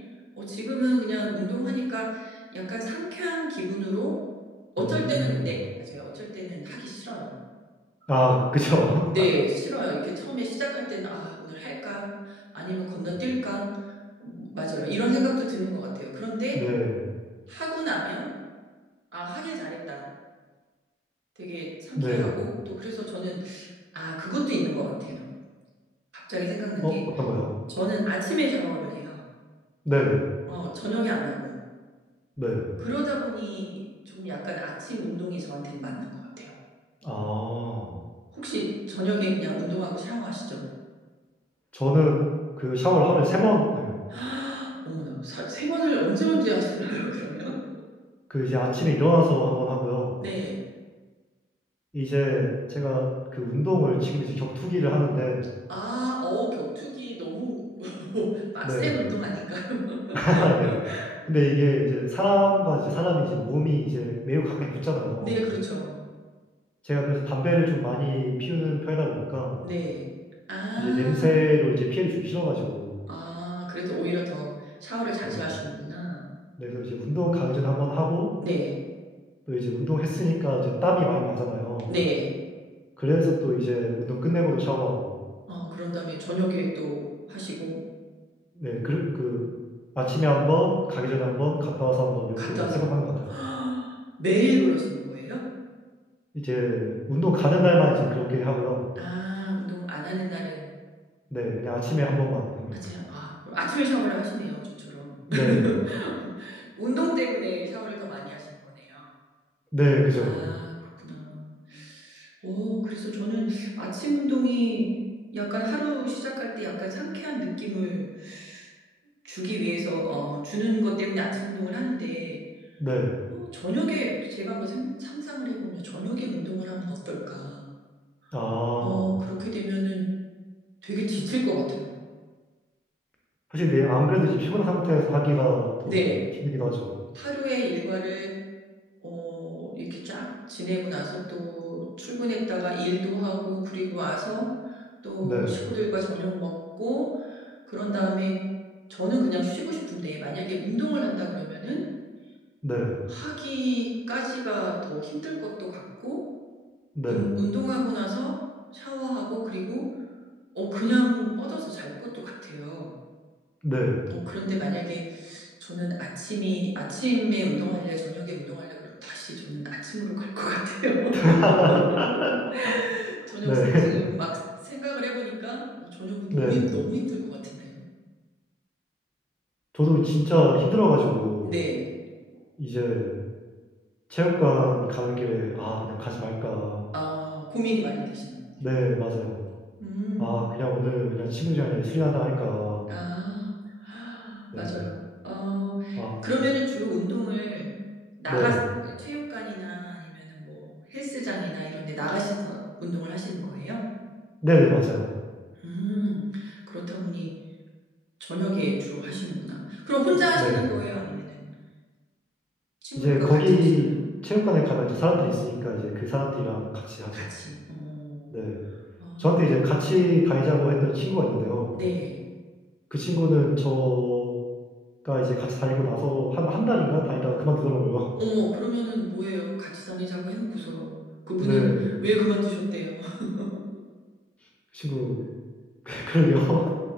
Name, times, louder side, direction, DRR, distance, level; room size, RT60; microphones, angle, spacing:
voice 1, 0.4-4.1 4.8-7.3 9.1-16.6 17.5-18.3 19.1-20.0 21.4-23.7 23.9-25.2 26.3-27.0 27.7-29.2 30.5-31.6 32.8-36.5 38.3-40.6 44.1-47.5 50.2-50.6 55.7-61.1 65.2-66.0 69.6-70.1 70.5-71.3 73.1-76.2 78.4-78.8 81.9-82.3 85.5-87.8 92.4-92.9 93.3-95.4 99.0-100.7 102.8-109.1 110.1-114.9 115.3-118.7 119.2-122.4 123.3-127.7 128.8-130.1 130.8-131.9 135.8-136.2 137.1-138.3 139.0-146.5 146.8-148.3 148.9-151.8 153.1-156.2 157.0-158.4 158.7-159.8 160.5-162.9 164.1-172.2 172.5-174.3 174.6-177.8 181.4-181.8 186.9-188.6 189.8-190.4 192.9-193.5 193.8-197.7 198.2-198.6 198.8-203.8 205.6-207.3 208.2-211.5 212.8-213.4 213.7-214.0 217.1-218.4 219.0-219.3 221.7-222.2 228.2-231.0 231.3-233.6, equal, 85° right, -3 dB, 0.8 m, -29 dB
voice 2, 4.8-5.4 8.1-9.0 16.5-17.1 22.0-22.4 26.8-27.5 29.9-30.3 32.4-32.8 37.0-38.0 41.7-42.2 42.6-44.0 48.3-50.1 51.9-53.1 53.3-55.4 58.6-58.9 60.1-60.7 61.3-65.3 66.8-69.6 70.8-73.0 75.2-75.4 76.6-78.3 79.5-81.9 83.0-85.2 88.5-89.5 90.0-93.3 96.3-98.8 101.3-102.8 105.3-105.6 109.7-110.4 122.8-123.2 128.3-129.1 133.5-135.9 136.4-136.9 145.2-145.6 152.6-153.0 157.0-157.2 163.6-164.1 171.1-172.3 173.4-173.9 176.3-176.6 179.7-181.5 182.6-183.1 184.1-186.8 188.6-189.5 190.2-192.8 194.5-194.7 196.0-196.3 198.3-198.6 204.4-205.1 210.4-210.6 213.0-213.9 214.2-217.3 218.3-218.7 219.2-221.8 222.9-224.4 225.0-228.1 231.4-231.9 234.7-235.3 235.9-236.7, equal, 10° left, -3 dB, 0.4 m, -24 dB
3.2 x 3.1 x 2.4 m, 1.4 s
head